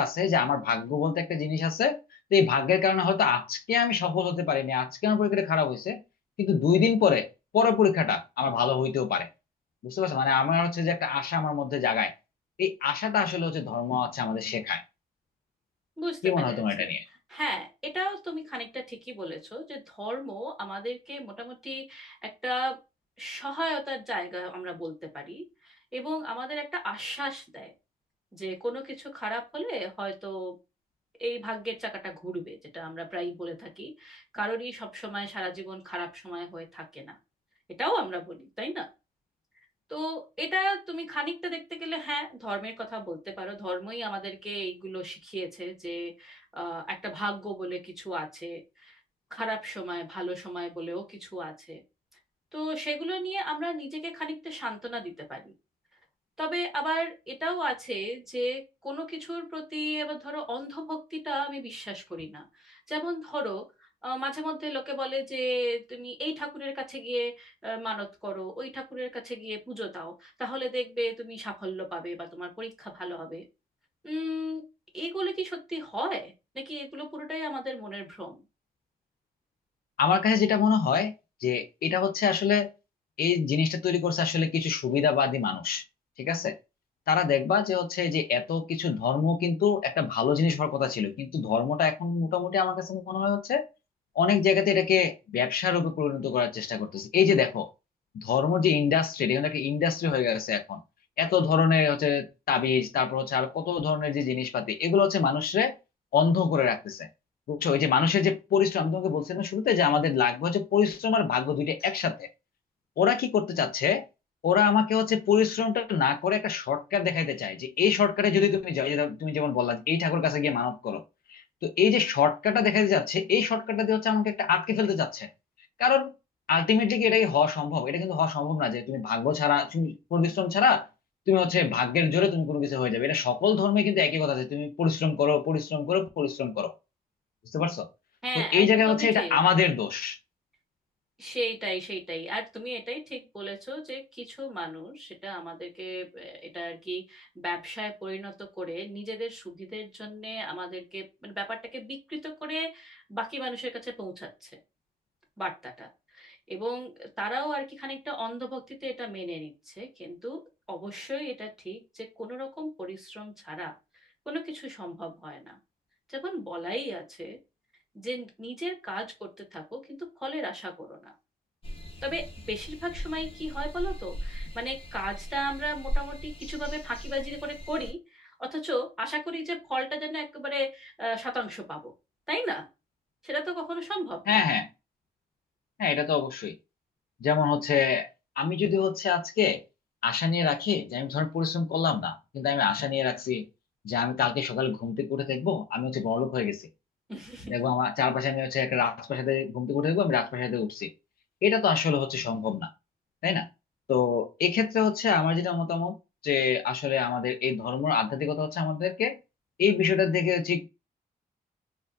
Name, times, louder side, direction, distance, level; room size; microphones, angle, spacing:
voice 1, 0.0-2.0 2.3-6.0 6.4-7.3 7.5-9.3 9.8-12.1 12.6-14.8 16.2-17.0 80.0-81.1 81.4-82.7 83.2-85.8 86.2-86.6 87.1-93.7 94.2-97.7 98.2-100.8 101.2-105.7 106.1-107.1 107.5-112.3 113.0-114.0 114.4-121.0 121.3-125.3 125.8-126.1 126.5-130.9 131.3-136.7 137.5-137.9 138.4-140.2 184.3-184.7 185.8-186.5 187.2-188.1 188.4-189.6 190.0-193.4 193.8-196.7 197.5-200.9 201.4-202.7 203.2-203.5 203.9-206.0 206.2-209.2 209.6-210.7, left 7 dB, 75° left, 0.5 m, -25 dB
voice 2, 16.0-16.9 17.3-22.2 22.4-22.8 23.2-27.7 28.3-30.5 31.2-37.2 37.8-38.9 39.9-49.0 49.3-51.8 52.5-55.5 56.4-63.6 64.0-73.4 74.0-74.6 74.9-78.4 138.2-139.4 141.2-154.6 155.4-160.4 160.7-163.7 164.3-165.6 166.1-167.4 167.9-171.1 172.0-181.9 182.3-182.7 183.2-184.4 197.1-197.7, equal, ahead, 1.3 m, -35 dB
sound 1, 171.6-177.9, equal, 35° left, 0.8 m, -37 dB
4.3 x 2.5 x 2.5 m
wide cardioid pair, 155°, 16 cm